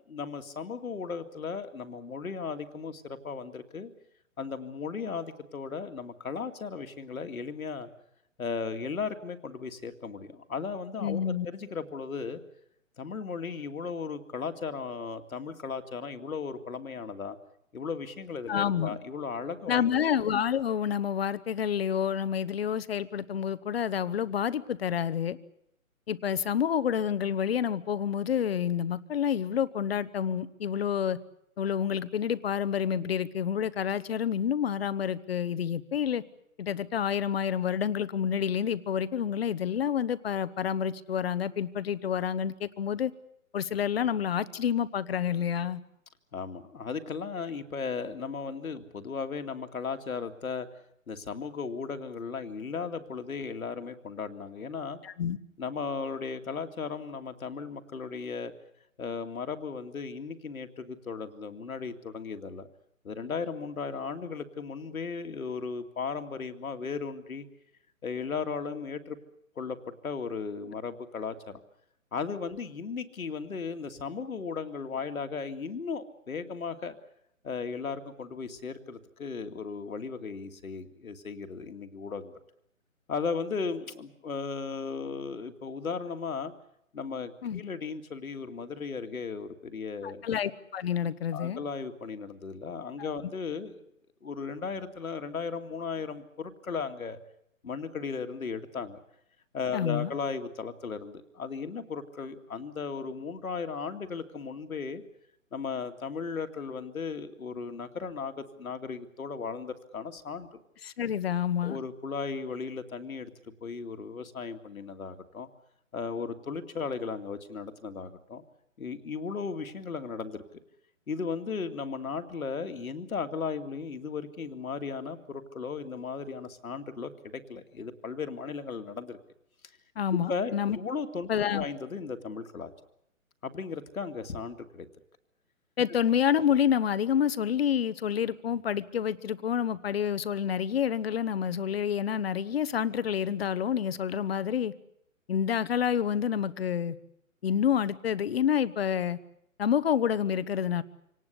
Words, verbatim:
நம்ம சமூக ஊடகத்துல நம்ம மொழி ஆதிக்கமும் சிறப்பா வந்திருக்கு. அந்த மொழி ஆதிக்கத்தோட நம்ம கலாச்சார விஷயங்கள எளிமையா அ எல்லாருக்குமே கொண்டு போய் சேர்க்க முடியும். அத வந்து அவங்க ம். தெரிஞ்சுக்கிற பொழுது, தமிழ் மொழி இவ்வளோ ஒரு கலாச்சாரம் தமிழ் கலாச்சாரம் இவ்வளோ ஒரு பழமையானதா? இவ்வளோ விஷயங்கள் இதில ஆமா. இருக்கா? இவ்வளோ அழகு நாம வாய்ந்ததா? வாழ் நம்ம வார்த்தைகள்லயோ, நம்ம எதுலயோ செயல்படுத்தும்போது கூட அது அவ்ளோ பாதிப்பு தராது. இப்ப சமூக ஊடகங்கள் வழியா நம்ம போகும்போது, இந்த மக்கள்லாம் இவ்ளோ கொண்டாட்டம், இவ்ளோ இவ்ளோ உங்களுக்கு பின்னாடி பாரம்பரியம் இப்படி இருக்கு. உங்களுடைய கலாச்சாரம் இன்னும் மாறாம இருக்கு. இது எப்பயில கிட்டத்தட்ட ஆயிரம், ஆயிரம் வருடங்களுக்கு முன்னாடிலேருந்து இப்ப வரைக்கும் இவங்கலாம் இதெல்லாம் வந்து ப பராமரிச்சுட்டு வராங்க, பின்பற்றிட்டு வராங்கன்னு கேட்கும்போது, ஒரு சிலர்லாம் நம்மள ஆச்சரியமா பார்க்குறாங்க இல்லையா? ஆமா. அதுக்கெல்லாம் இப்ப நம்ம வந்து பொதுவாவே நம்ம கலாச்சாரத்த இந்த சமூக ஊடகங்கள்லாம் இல்லாத பொழுதே எல்லாருமே கொண்டாடுனாங்க. ஏன்னா, ம். நம்மளுடைய கலாச்சாரம், நம்ம தமிழ் மக்களுடைய அ மரபு வந்து இன்னைக்கு நேற்றுக்கு தொடர்ந்த முன்னாடி தொடங்கியதல்ல. அது இரண்டாயிரம், மூவாயிரம் ஆண்டுகளுக்கு முன்பே ஒரு பாரம்பரியமா வேரூன்றி அஹ் எல்லாராலும் ஏற்றுக்கொள்ளப்பட்ட ஒரு மரபு, கலாச்சாரம். அது வந்து இன்னைக்கு வந்து இந்த சமூக ஊடகங்கள் வாயிலாக இன்னும் வேகமாக அ எல்லாருக்கும் கொண்டு போய் சேர்க்கிறதுக்கு ஒரு வழிவகை செய் செய்கிறது இன்னைக்கு ஊடகங்கள். அத வந்து அ இப்போ உதாரணமா நம்ம ம். கீழடின்னு சொல்லி ஒரு மதுரை அருகே ஒரு பெரிய அகழாய்வு பணி நடக்கிறது. அகழாய்வு பணி நடந்ததுல்ல. அங்க வந்து ஒரு இரண்டாயிரத்துல இரண்டாயிரம், மூவாயிரம் பொருட்கள அங்க மண்ணுக்கடியில இருந்து எடுத்தாங்க. அ அந்த ஆமா. அகழாய்வு தளத்துல இருந்து. அது என்ன பொருட்கள்? அந்த ஒரு மூவாயிரம் ஆண்டுகளுக்கு முன்பே நம்ம தமிழர்கள் வந்து ஒரு நகர நாக நாகரிகத்தோட வாழ்ந்ததற்கான சான்று. சரிதான். ஆமா. ஒரு குழாய் வழியில தண்ணி எடுத்துட்டு போய் ஒரு விவசாயம் பண்ணினதாகட்டும், அ ஒரு தொழிற்சாலைகள அங்க வச்சு நடத்தினதாகட்டும், இ இவ்வளோ விஷயங்கள் அங்க நடந்திருக்கு. இது வந்து நம்ம நாட்டுல எந்த அகழாய்வுலயும் இதுவரைக்கும் இது மாரியான பொருட்களோ, இந்த மாதிரியான சான்றுகளோ கிடைக்கல. இது பல்வேறு மாநிலங்கள்ல நடந்திருக்கு. ஆமா. இப்ப நமக்கு இவ்வளோ தொன்மை இப்பதான் வாய்ந்தது இந்த தமிழ் கலாச்சாரம். அப்படிங்கிறதுக்கு அங்க சான்று கிடைத்திருக்கு. இந்த தொன்மையான மொழி நம்ம அதிகமா சொல்லி சொல்லியிருக்கோம், படிக்க வச்சிருக்கோம். நம்ம படி சொல் நெறைய இடங்கள்ல நம்ம சொல்லி ஏன்னா நெறைய சான்றுகள் இருந்தாலும், நீங்க சொல்ற மாதிரி இந்த அகழாய்வு வந்து நமக்கு இன்னும் அடுத்தது. ஏன்னா இப்ப சமூக ஊடகம் இருக்கிறதுனால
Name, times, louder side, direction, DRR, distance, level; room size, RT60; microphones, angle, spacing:
voice 1, 0.1-3.9 4.4-7.9 8.4-12.4 13.0-17.4 17.7-20.1 46.3-50.7 51.1-55.0 55.6-58.5 59.0-62.7 63.0-67.5 68.0-69.2 69.6-69.8 70.0-71.6 72.1-76.9 77.4-82.3 83.1-86.5 86.9-90.2 91.3-93.9 94.2-97.2 97.6-99.0 99.5-105.0 105.5-110.6 111.6-113.3 113.6-115.5 115.9-118.4 118.8-120.6 121.1-129.2 130.3-132.7 133.4-134.9, left 5 dB, 80° left, 7 dB, 2.4 m, -36 dB
voice 2, 11.0-11.5 18.5-19.0 19.7-25.4 26.1-31.2 31.6-36.2 36.6-43.1 43.5-45.8 55.0-55.4 87.4-87.6 90.0-91.6 93.0-93.1 99.7-100.1 110.8-111.8 130.0-130.8 131.3-131.6 135.8-144.7 145.3-147.0 147.4-149.2 149.6-150.8, left 8 dB, 45° left, 16 dB, 1.1 m, -28 dB
26.0 x 18.5 x 8.3 m, 0.77 s
hypercardioid pair, 155°, 42 cm